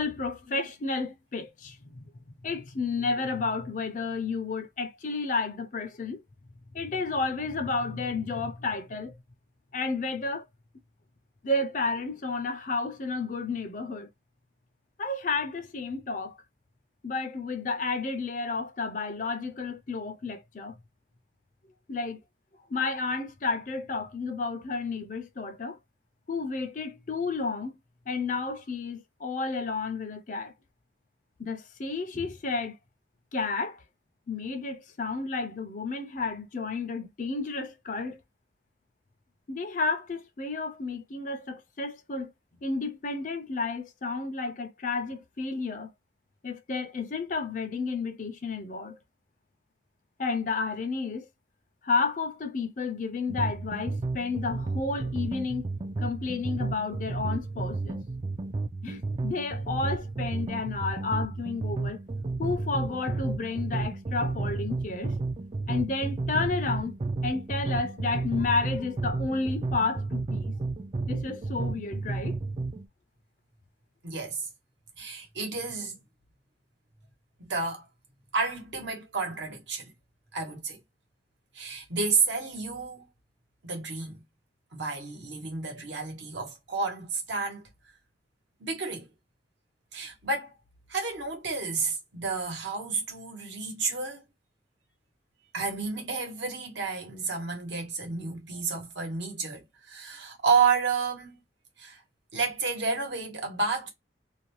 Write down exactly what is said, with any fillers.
Professional pitch. It's never about whether you would actually like the person, it is always about their job title and whether their parents own a house in a good neighborhood. I had the same talk, but with the added layer of the biological clock lecture. Like, my aunt started talking about her neighbor's daughter who waited too long and now she is all alone with a cat. The say she said cat made it sound like the woman had joined a dangerous cult. They have this way of making a successful, independent life sound like a tragic failure if there isn't a wedding invitation involved. And the irony is, half of the people giving the advice spend the whole evening complaining about their own spouses. They all spend an hour arguing over who forgot to bring the extra folding chairs and then turn around and tell us that marriage is the only path to peace. This is so weird, right? Yes, it is the ultimate contradiction, I would say. They sell you the dream while living the reality of constant bickering. But have you noticed the house tour ritual? I mean, every time someone gets a new piece of furniture or, um, let's say, renovate a bathroom,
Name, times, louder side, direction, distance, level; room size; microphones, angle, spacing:
voice 1, 0.0-2.1 2.4-6.2 6.7-9.2 9.7-10.4 11.4-14.1 15.0-16.4 17.0-20.8 21.9-22.2 22.7-25.8 26.3-27.8 28.1-30.5 31.4-32.8 33.3-33.8 34.3-38.2 39.5-42.3 42.6-45.9 46.4-49.0 50.2-51.3 51.8-55.7 56.0-58.0 58.8-62.0 62.4-65.2 65.7-67.0 67.2-70.5 71.1-72.4, left 3 dB, 45° left, 0.5 m, -31 dB
sound 1, 53.3-72.9, right 3 dB, 25° right, 0.3 m, -32 dB
voice 2, 74.0-74.5 75.0-76.0 77.4-77.9 78.3-79.9 80.3-80.8 81.5-83.1 83.6-84.2 84.7-87.7 88.6-89.1 89.9-90.5 90.9-94.2 95.5-101.4 101.8-102.0 102.3-103.9, right 4 dB, 75° right, 1.2 m, -30 dB
2.5 x 2.2 x 3.0 m
head